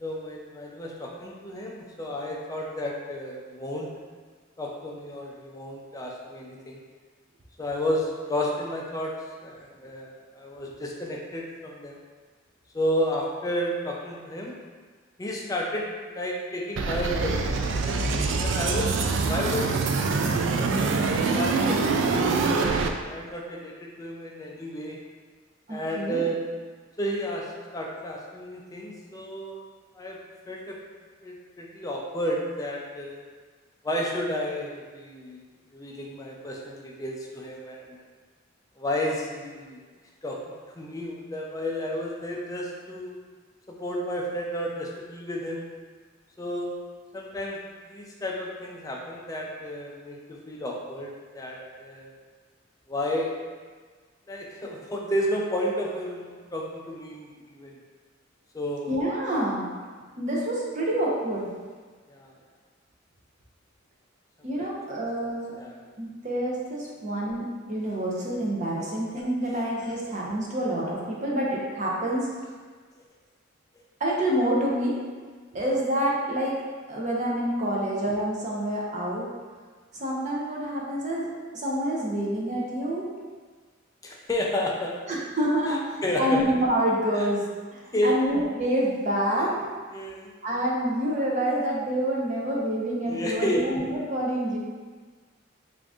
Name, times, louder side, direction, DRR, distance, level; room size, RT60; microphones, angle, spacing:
voice 1, 0.0-3.9 4.6-6.8 7.6-9.1 9.4-12.0 12.7-14.6 15.2-17.6 17.8-18.0 18.3-20.0 21.1-25.0 25.7-26.4 27.0-29.6 30.0-30.2 30.5-30.8 31.2-33.2 33.8-35.4 35.7-38.0 38.8-39.8 40.2-43.1 43.7-45.7 46.4-46.7 47.1-47.6 47.9-52.1 52.9-53.3 54.3-57.8 58.5-58.9 62.1-62.3 64.6-64.7 65.6-65.8 69.4-69.6 84.0-84.9 85.7-86.4 87.1-87.3 87.9-88.2 89.9-90.3 93.0-93.6, equal, 15° left, -2 dB, 0.4 m, -31 dB
sound 1, 16.8-22.9, right 4 dB, 65° right, 0.3 m, -25 dB
voice 2, 25.7-26.2 58.9-59.7 60.2-61.5 64.4-65.6 66.0-72.3 74.0-75.0 75.5-76.6 76.9-79.3 80.0-81.3 81.5-83.1 85.1-87.4 88.0-89.5 90.4-94.6, right 1 dB, 35° right, -4 dB, 0.7 m, -27 dB
3.7 x 2.5 x 3.5 m, 1.5 s
head